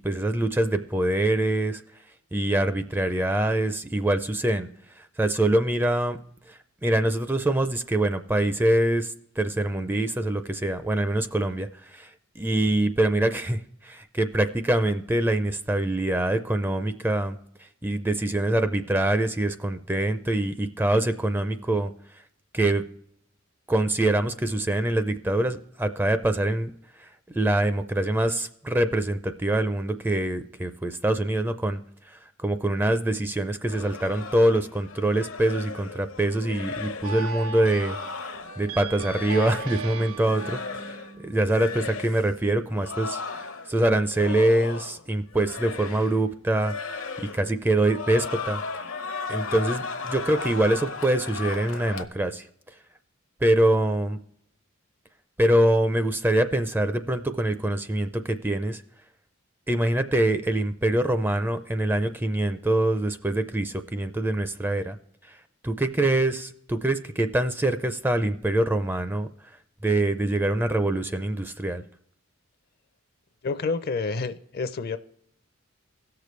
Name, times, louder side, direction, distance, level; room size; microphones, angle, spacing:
voice 1, 0.0-1.8 2.3-4.7 5.0-6.2 6.5-12.1 12.4-17.4 17.8-21.9 22.5-22.8 23.7-26.7 27.0-31.8 32.1-41.0 41.2-46.7 47.2-48.9 49.3-52.5 53.4-54.2 55.4-58.8 59.7-65.0 65.3-65.4 65.6-69.3 69.8-71.8, right 1 dB, 10° right, 0.4 m, -24 dB
sound 1, 33.7-39.8 40.2-41.2 41.5-42.3 42.7-45.1 45.3-46.3 46.6-47.5 47.8-52.1, left 4 dB, 75° left, 0.8 m, -36 dB
sound 2, 37.0-42.1, right 5 dB, 80° right, 0.8 m, -38 dB
voice 2, 73.4-75.0, left 4 dB, 45° left, 0.5 m, -29 dB
17.0 x 6.7 x 3.2 m
head